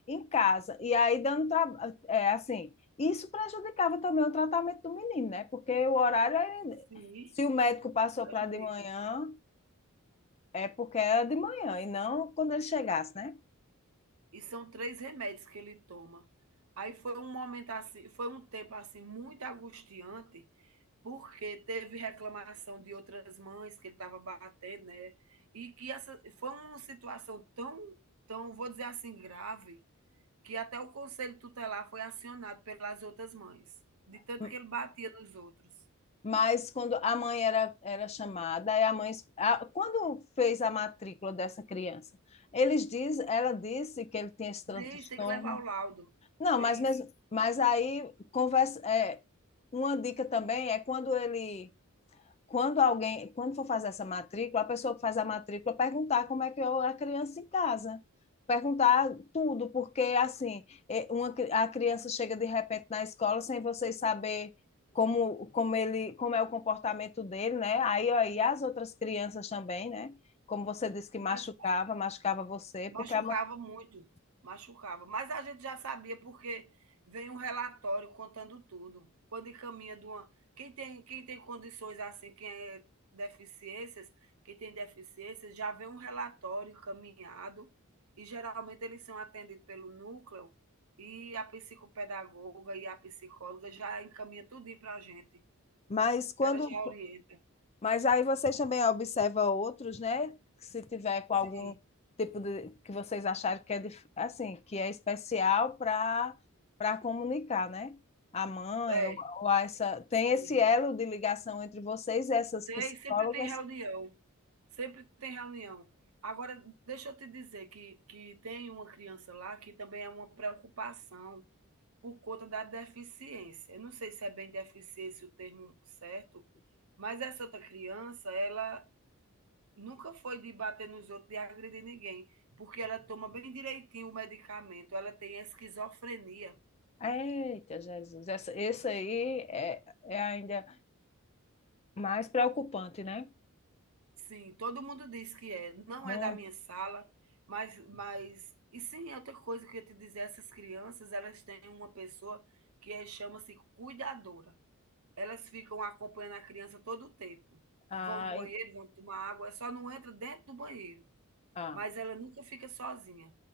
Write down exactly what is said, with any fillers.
em casa. E aí dando tra... é, assim, isso prejudicava também o tratamento do menino, né? Porque o horário, era- Sim, se o médico passou para de perfeito. manhã, é porque era de manhã, e não quando ele chegasse, né? E são três remédios que ele toma. Aí foi um momento assim, foi um tempo assim muito angustiante, porque teve reclamação de outras mães que ele estava batendo, né? E que essa foi uma situação tão, tão, vou dizer assim, grave, que até o conselho tutelar foi acionado pelas outras mães, de tanto que ele batia nos outros. Mas quando a mãe era, era chamada, aí a mãe, a- quando fez a matrícula dessa criança, eles diz, ela disse que ele tinha esse Diz, tem que levar transtorno. o laudo. Não, mas, Diz. mesmo, mas aí conversa, é, uma dica também é quando ele, quando alguém, quando for fazer essa matrícula, a pessoa que faz a matrícula perguntar como é que é a criança em casa. Perguntar tudo, porque assim, é, uma, cri- a criança chega de repente na escola sem vocês saber como, como ele, como é o comportamento dele, né? Aí, aí as outras crianças também, né? Como você disse que machucava, machucava você, porque a, Machucava muito, machucava. Mas a gente já sabia porque vem um relatório contando tudo. Quando encaminha de uma. Quem tem, quem tem condições assim, quem é deficiências, quem tem deficiências, já vem um relatório encaminhado e geralmente eles são atendidos pelo núcleo e a psicopedagoga e a psicóloga já encaminha tudo para a gente. mas Ela quando já orienta. Mas aí vocês também observam outros, né? Se tiver com algum Sim, tipo de que vocês acharem que é dif- assim, que é especial para para comunicar, né? A mãe, ou, é, ou a essa, tem esse sim. elo de ligação entre vocês e essas Tem, sempre tem psicólogas. reunião. Sempre tem reunião. Agora, deixa eu te dizer que, que tem uma criança lá que também é uma preocupação por conta da deficiência. Eu não sei se é bem deficiência o termo certo, mas essa outra criança, ela nunca foi de bater nos outros, de agredir ninguém, porque ela toma bem direitinho o medicamento. Ela tem esquizofrenia. Eita, Jesus, essa, esse aí é, é ainda mais preocupante, né? Sim, todo mundo diz que é. Não é da Muito. minha sala, mas, mas... E sim, outra coisa que eu ia te dizer, essas crianças, elas têm uma pessoa que é, chama-se cuidadora. Elas ficam acompanhando a criança todo o tempo. Vão ao Ai, banheiro, vão tomar água, só não entra dentro do banheiro. ah. Mas ela nunca fica sozinha.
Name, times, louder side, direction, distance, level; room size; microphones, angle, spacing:
voice 1, 0.1-2.7 3.0-6.9 7.4-9.4 10.5-13.4 34.4-34.5 36.2-42.0 42.5-44.8 45.2-45.6 46.4-49.2 49.7-51.7 52.5-58.0 58.5-60.6 60.9-64.5 64.9-70.2 70.5-73.3 95.9-96.7 97.8-100.4 100.7-101.7 102.2-106.3 106.8-108.0 108.3-109.1 109.4-112.7 113.1-113.5 137.0-140.6 142.0-143.3 146.0-146.4 157.9-158.5 161.6-161.8, left 5 dB, 30° left, 0.4 m, -31 dB
voice 2, 6.9-7.3 8.2-8.9 14.3-16.3 16.8-20.7 21.0-28.0 28.3-29.8 30.4-33.7 34.1-35.7 44.7-46.1 46.6-46.8 71.3-71.7 72.9-74.1 74.4-76.7 77.1-80.3 80.6-82.8 83.1-84.1 84.4-87.7 88.2-90.5 91.0-95.4 96.4-97.4 101.5-101.7 108.9-109.2 110.3-110.6 112.7-114.2 114.8-115.9 116.2-121.5 122.0-125.7 126.0-126.5 127.0-128.9 129.8-136.5 144.2-147.1 147.5-148.5 148.7-152.4 152.8-154.6 155.2-157.6 158.0-161.1 161.7-163.3, right 4 dB, 80° right, 0.8 m, -41 dB
7.4 x 2.9 x 5.4 m
head